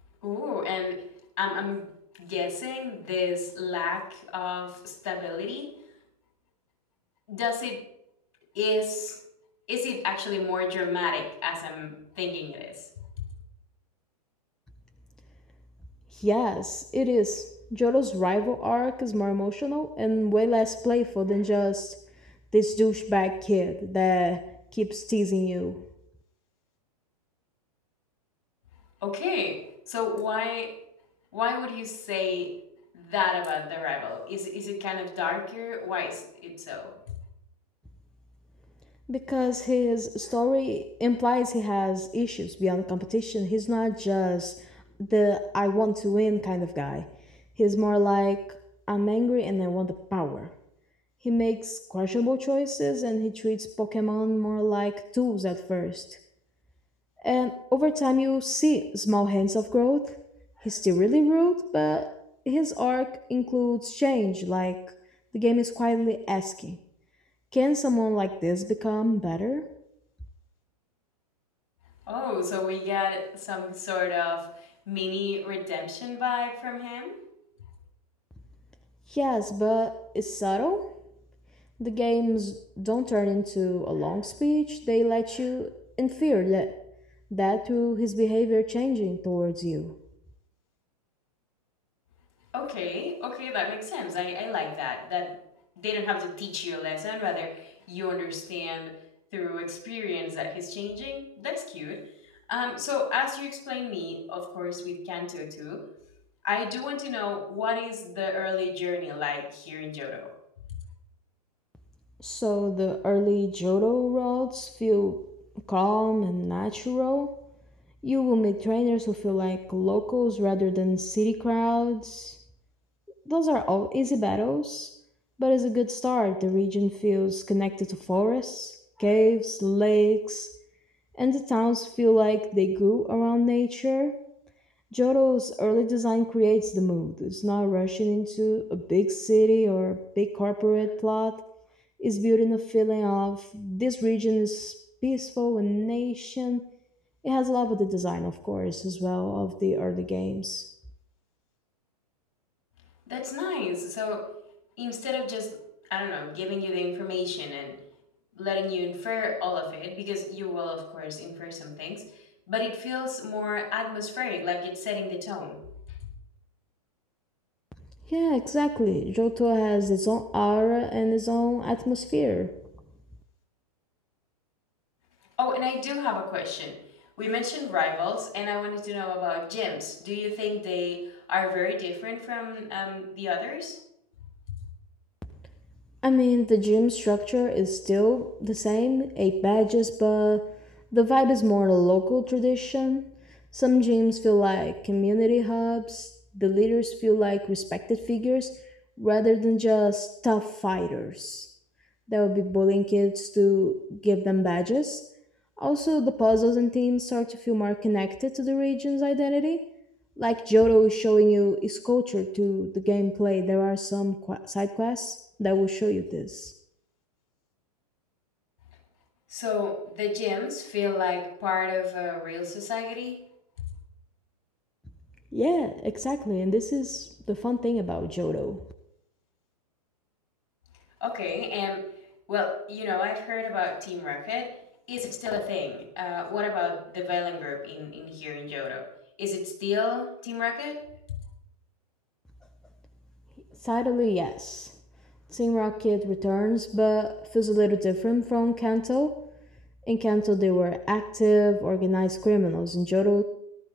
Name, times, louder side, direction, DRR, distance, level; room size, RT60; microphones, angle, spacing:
voice 1, 0.2-1.0 1.4-1.9 2.2-5.7 7.3-7.8 8.5-9.2 9.7-12.8 29.0-30.8 31.3-32.5 32.9-36.9 72.1-77.1 92.5-95.3 95.8-98.9 99.3-102.0 102.5-105.8 106.4-110.3 153.1-154.3 154.8-155.5 155.9-157.7 158.3-165.6 175.4-176.7 177.2-183.8 219.3-223.2 231.0-231.8 232.3-234.5 234.9-238.8 239.2-240.8, left 5 dB, 45° left, 0 dB, 7.4 m, -31 dB
voice 2, 16.1-17.4 17.7-21.9 22.5-24.4 24.7-25.8 39.1-47.0 47.6-48.4 48.9-50.5 51.2-56.2 57.2-60.1 60.6-62.1 62.5-64.8 65.3-66.8 67.5-69.7 79.1-80.8 81.8-85.7 86.0-86.7 87.3-89.9 112.2-115.2 115.7-117.3 118.0-122.4 123.3-124.9 125.4-130.5 131.2-134.2 134.9-141.4 142.0-144.7 145.0-146.6 147.2-150.7 168.1-172.5 186.0-190.5 190.9-193.0 193.5-198.5 199.0-201.5 202.1-205.0 205.6-209.6 210.2-216.5 225.3-228.6 243.6-244.7 245.3-249.2 249.9-253.2, left 1 dB, 5° left, 8 dB, 0.6 m, -25 dB
18.0 x 13.5 x 3.8 m, 0.74 s
figure-of-eight pair, 105°, 20 cm